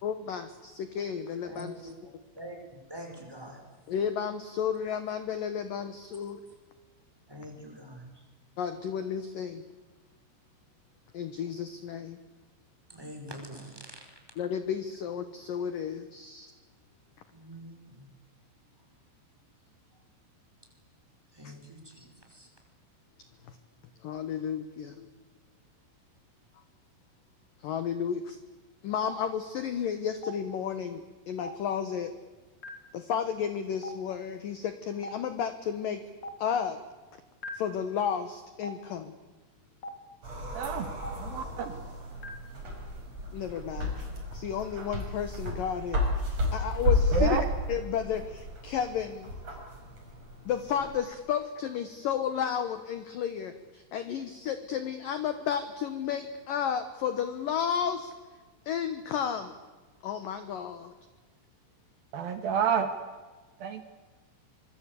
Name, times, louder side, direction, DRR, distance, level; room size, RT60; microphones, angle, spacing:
voice 1, 0.0-1.9 3.9-6.4 8.6-9.6 11.1-12.2 14.4-16.5 21.4-21.5 23.5-23.6 24.0-25.1 27.6-28.4 28.8-32.1 32.9-36.0 36.4-36.8 37.5-39.1 43.3-46.2 46.5-49.3 50.5-58.1 58.7-59.6 60.0-60.9, left 8 dB, 80° left, 10 dB, 2.0 m, -32 dB
voice 2, 2.0-2.6 2.9-3.6 7.3-8.1 12.9-13.8 17.3-18.1 21.3-22.5, equal, 5° right, 2 dB, 5.1 m, -45 dB
Stream, 29.0-29.1 30.2-30.3 31.4-31.5 32.6-32.7 33.8-33.9 35.0-35.1 36.2-36.3 37.4-37.5 38.6-38.7 39.8-39.9 41.0-41.1 42.2-42.3, left 2 dB, 25° left, 2.9 m, -37 dB
sound 1, 40.2-51.0, left 1 dB, 30° right, 6.3 m, -32 dB
voice 3, 40.5-40.9 41.2-41.7 47.1-47.4 62.1-62.9 63.6-63.8, right 7 dB, 65° right, 8 dB, 2.6 m, -29 dB
25.5 x 23.5 x 8.4 m, 1.3 s
omnidirectional pair, 5.8 m